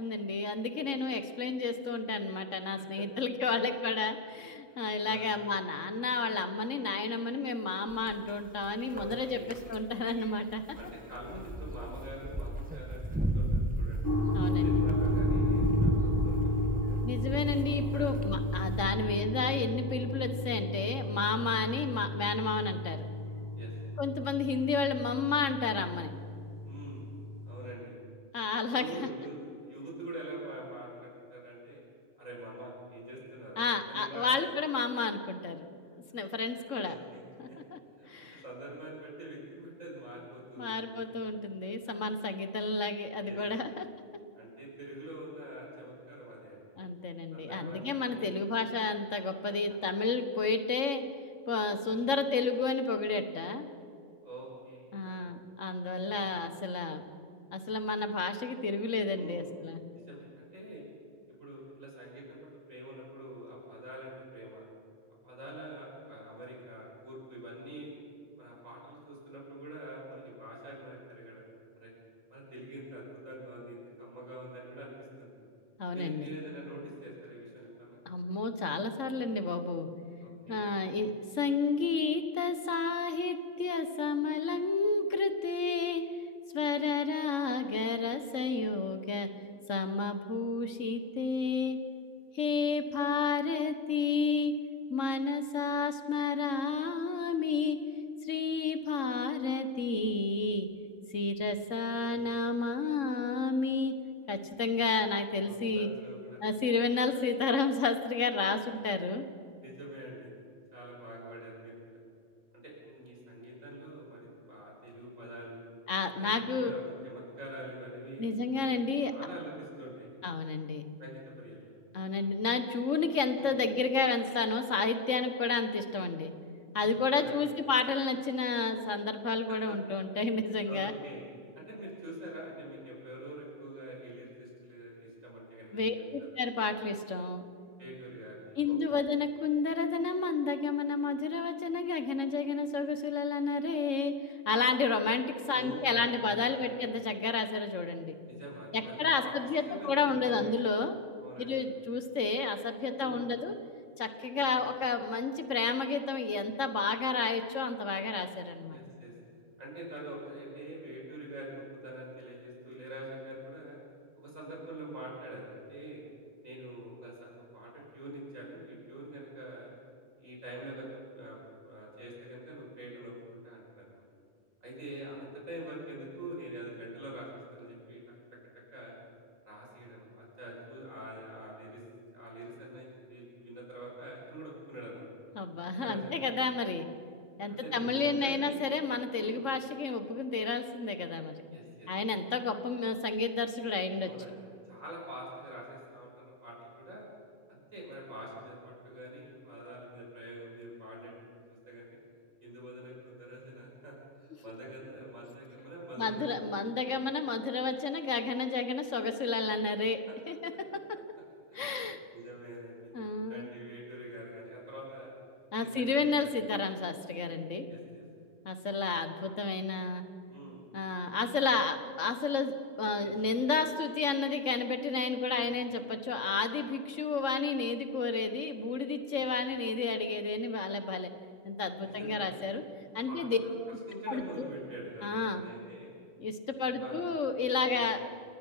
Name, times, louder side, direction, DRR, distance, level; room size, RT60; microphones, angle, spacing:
voice 1, 0.0-10.6 14.4-14.8 17.0-23.0 24.0-26.1 28.3-29.1 33.6-35.6 36.1-37.0 37.4-37.8 38.1-38.4 40.6-43.9 46.8-51.0 51.5-53.7 54.9-57.0 57.5-59.8 75.8-76.3 78.1-79.9 80.5-86.0 86.5-89.3 89.7-91.8 92.3-94.6 94.9-97.8 98.2-100.7 101.1-104.0 104.3-105.9 106.4-109.2 115.9-116.7 118.2-119.1 120.2-120.9 121.9-126.3 126.7-130.9 135.7-137.4 138.6-144.2 144.5-148.2 148.7-151.0 151.4-153.5 154.0-158.8 185.4-186.9 187.4-191.4 191.9-194.1 206.0-210.5 211.6-212.0 212.9-213.5 215.5-217.7 218.5-220.0 220.7-231.1 231.4-232.6 233.0-233.4 234.1-234.5 235.0-235.4 236.2-238.1, left 4 dB, 70° left, 9 dB, 1.7 m, -31 dB
voice 2, 4.7-5.6 8.9-9.6 10.7-14.1 14.6-17.0 17.6-18.2 18.9-19.1 21.3-21.7 23.5-23.7 26.6-27.0 27.5-28.0 28.7-31.8 32.2-34.3 36.4-37.6 38.0-41.0 43.2-43.6 44.4-46.6 47.3-48.3 51.9-52.0 54.2-55.3 55.9-56.4 59.1-60.8 61.4-64.6 65.2-67.9 68.4-71.5 71.8-71.9 72.3-75.5 75.9-78.0 80.2-80.7 105.4-106.4 109.6-110.3 110.7-111.8 112.6-115.6 116.2-120.1 121.0-121.7 123.3-123.6 126.9-127.4 130.7-131.2 131.6-135.9 137.8-139.1 145.5-146.8 148.3-150.5 151.2-151.6 152.9-153.4 154.4-154.6 158.7-159.1 159.6-163.8 164.2-166.0 166.4-169.7 170.2-171.4 171.6-174.0 174.6-178.0 178.7-178.9 179.5-181.8 182.1-185.1 185.7-186.2 187.5-188.7 189.1-189.4 191.5-191.9 194.0-194.4 194.6-197.1 197.5-201.1 201.5-202.0 202.4-203.9 204.2-206.3 210.1-210.2 210.7-210.8 211.5-212.9 213.3-215.1 215.6-216.3 217.7-218.0 219.0-219.1 220.3-220.6 221.4-221.5 223.0-223.3 225.2-225.8 229.2-229.3 231.8-232.4 233.1-233.5 233.9-235.9 236.8-237.1 237.7-237.9, right 1 dB, 85° right, -3 dB, 6.0 m, -45 dB
sound 1, 7.9-8.4 8.8-9.2 9.5-9.8 10.1-10.2 10.7-10.9 11.2-18.8, right 1 dB, 5° right, 1.6 m, -33 dB
sound 2, 14.0-27.7, left 1 dB, 15° left, 4.7 m, -33 dB
29.5 x 19.0 x 5.7 m, 2.4 s
omnidirectional pair, 1.3 m